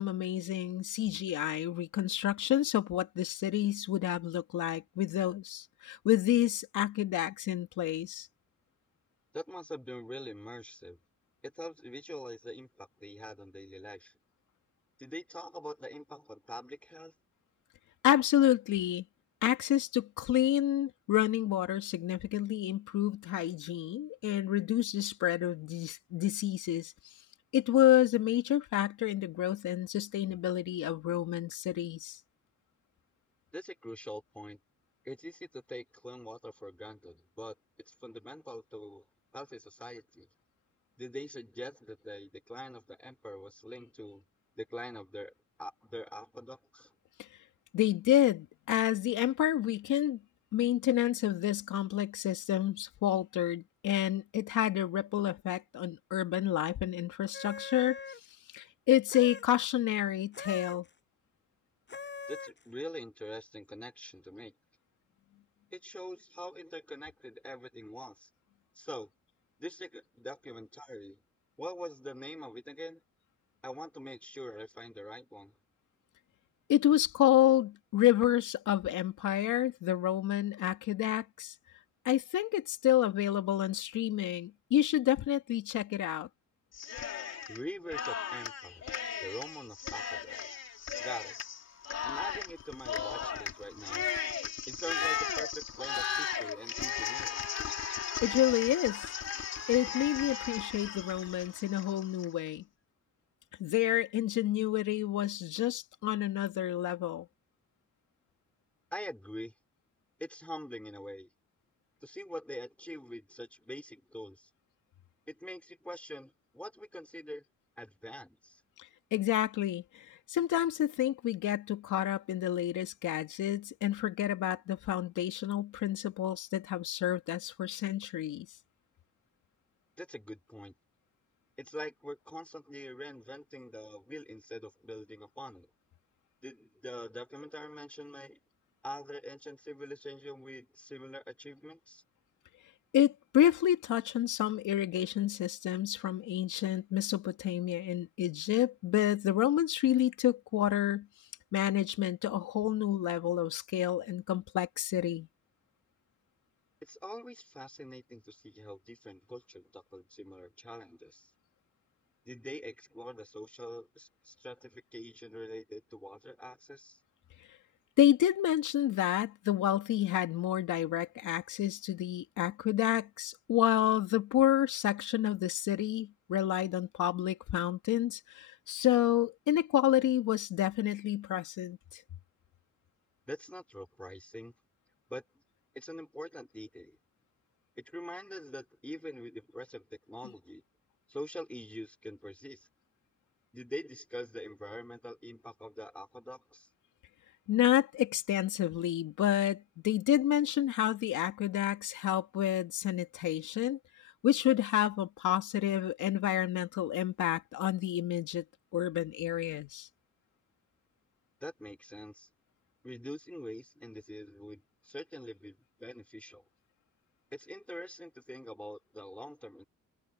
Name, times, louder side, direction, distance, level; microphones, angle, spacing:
voice 1, 0.0-8.3 18.0-19.0 19.4-26.9 27.5-32.2 47.7-50.2 50.5-58.0 58.5-60.8 76.7-81.5 82.1-86.3 98.2-99.1 99.7-102.6 103.6-107.3 119.1-128.5 142.9-151.1 151.5-155.3 168.0-182.0 197.5-203.8 204.2-208.4 208.7-209.9, left 12 dB, 80° left, 2.2 m, -29 dB
voice 2, 9.3-11.0 11.4-14.1 15.0-17.1 33.5-34.6 35.0-37.5 37.8-39.0 39.3-40.3 41.0-44.2 44.6-45.3 45.6-46.9 62.3-64.6 65.7-68.3 68.7-69.1 69.6-71.2 71.6-73.0 73.6-75.5 87.5-88.8 89.2-90.6 91.0-91.4 92.0-94.1 94.7-97.5 108.9-109.5 110.2-111.3 112.0-114.5 115.3-117.4 117.8-118.6 130.0-130.7 131.6-135.7 136.4-138.4 138.8-142.0 156.8-161.3 162.2-167.0 183.3-184.5 185.1-185.2 185.7-187.0 187.8-190.6 191.1-192.7 193.5-196.7 211.4-212.3 212.8-216.4 217.3-219.6, equal, 5° left, 4.7 m, -45 dB
sound 1, 57.3-58.3 59.1-59.6 60.3-60.9 61.9-62.7, left 5 dB, 35° left, 6.9 m, -42 dB
Cheering, 86.7-87.6 87.9-102.3, left 8 dB, 55° left, 3.6 m, -36 dB
cardioid pair, 90°, 30 cm